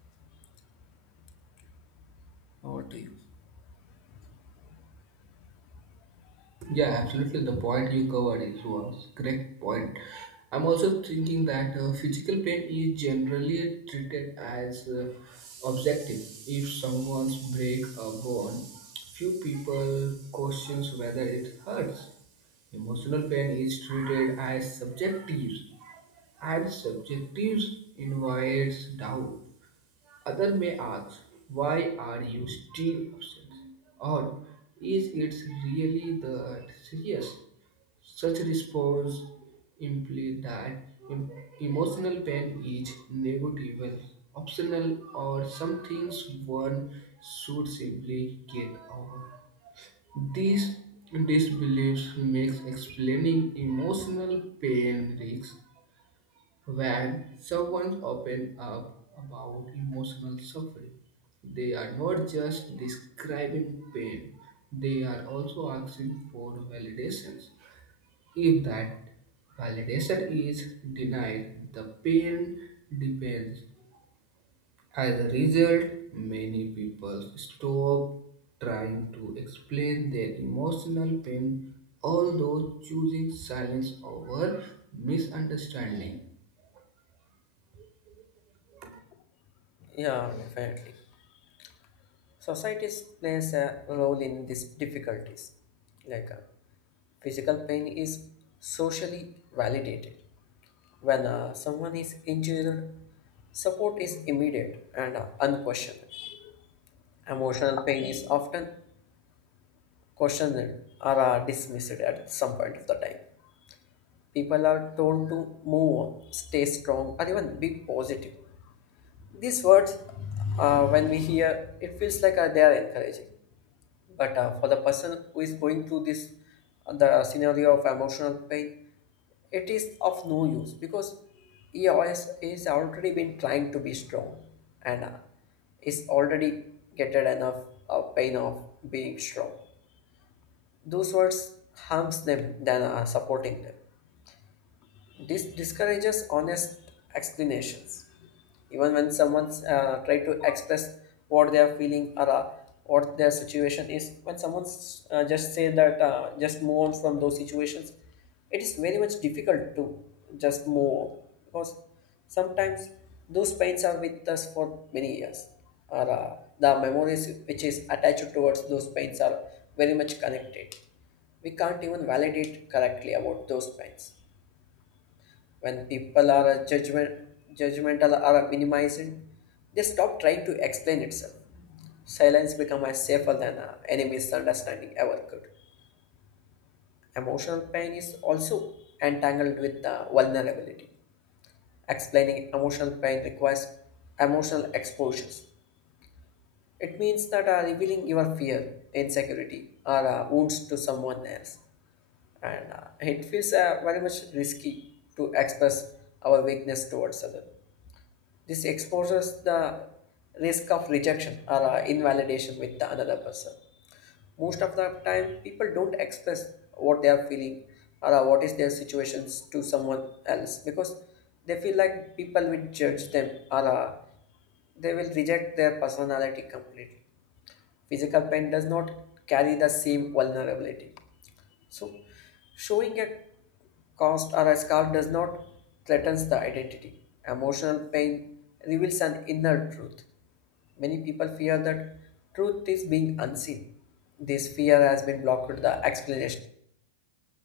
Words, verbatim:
Over to you. Yeah, absolutely. The point you covered is was correct point. I'm also thinking that uh, physical pain is generally treated as uh, objective. If someone's break a bone, few people questions whether it hurts. Emotional pain is treated as subjective, and subjective invites doubt. Other may ask, why are you still upset? Or is it really that serious? Such response imply that em- emotional pain is negotiable, optional, or some things one should simply get over. These disbeliefs makes explaining emotional pain risks when someone opens up about emotional suffering, they are not just describing pain, they are also asking for validations. If that validation is denied, the pain depends. As a result, many people stop trying to explain their emotional pain, although choosing silence over misunderstanding. Yeah, definitely. Societies plays a role in these difficulties. Like uh, physical pain is socially validated. When uh, someone is injured, support is immediate and uh, unquestioned. Emotional pain is often questioned or uh, dismissed at some point of the time. People are told to move on, stay strong, or even be positive. These words, uh, when we hear, it feels like uh, they are encouraging. But uh, for the person who is going through this, uh, the scenario of emotional pain, it is of no use because he always is already been trying to be strong and uh, is already getting enough uh, pain of being strong. Those words harms them than uh, supporting them. This discourages honest explanations. Even when someone's uh, try to express what they are feeling or uh, what their situation is, when someone's uh, just say that uh, just move on from those situations, it is very much difficult to just move on because sometimes those pains are with us for many years, or uh, the memories which is attached towards those pains are very much connected. We can't even validate correctly about those pains when people are uh, judgment, judgmental or minimizing, they stop trying to explain itself. Silence becomes as safer than uh, any misunderstanding ever could. Emotional pain is also entangled with uh, vulnerability. Explaining emotional pain requires emotional exposures. It means that uh, revealing your fear, insecurity, or uh, wounds to someone else. And uh, it feels uh, very much risky to express our weakness towards others. This exposes the risk of rejection or uh, invalidation with the another person. Most of the time, people don't express what they are feeling or uh, what is their situations to someone else because they feel like people will judge them or uh, they will reject their personality completely. Physical pain does not carry the same vulnerability. So, showing a cost or a scar does not threatens the identity. Emotional pain reveals an inner truth. Many people fear that truth is being unseen. This fear has been blocked with the explanation.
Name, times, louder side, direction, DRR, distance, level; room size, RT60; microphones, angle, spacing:
voice 1, 2.6-3.1 89.9-90.9 92.5-95.5 96.1-96.3 97.2-98.2 98.6-99.3 99.5-100.0 101.0-102.9 103.5-106.5 107.3-108.7 110.2-113.2 114.4-118.3 119.3-123.2 124.1-126.3 126.9-128.7 129.5-131.1 131.7-134.4 134.8-135.1 135.8-136.6 136.9-137.6 137.9-138.6 138.8-139.5 140.9-141.5 141.8-143.7 145.2-146.7 147.1-148.0 148.7-150.9 151.3-152.5 152.9-157.8 158.5-159.9 160.3-161.1 161.5-161.7 162.4-162.9 163.3-165.4 165.9-169.4 169.8-170.7 171.4-174.1 175.6-177.1 177.6-179.2 179.7-181.6 182.1-185.4 187.2-188.7 189.0-190.7 191.9-193.7 194.2-195.4 196.8-201.5 202.4-204.8 205.2-205.8 206.2-207.5 208.5-209.9 210.3-213.5 214.4-216.4 216.8-217.6 218.0-220.9 221.5-223.9 224.8-226.9 227.9-228.9 229.3-230.9 231.7-231.9 232.6-233.1 234.0-235.4 235.9-236.9 237.2-238.2 238.6-239.9 240.8-241.9 242.3-243.6 244.2-246.4, left 11 dB, 40° left, 8 dB, 1.9 m, -27 dB
voice 2, 6.6-22.1 22.7-26.0 26.4-27.7 28.0-29.3 30.1-31.2 31.5-33.7 34.0-34.3 34.8-37.4 38.0-44.1 44.3-50.8 51.1-55.6 56.7-58.8 59.1-60.9 61.4-67.8 68.3-68.9 69.6-73.6 74.9-78.1 78.6-81.6 82.0-86.2 87.8-88.2 88.7-89.0, right 4 dB, 35° right, 5 dB, 3.6 m, -30 dB
18.5 x 7.6 x 6.1 m, 0.66 s
figure-of-eight pair, 90°, 0 cm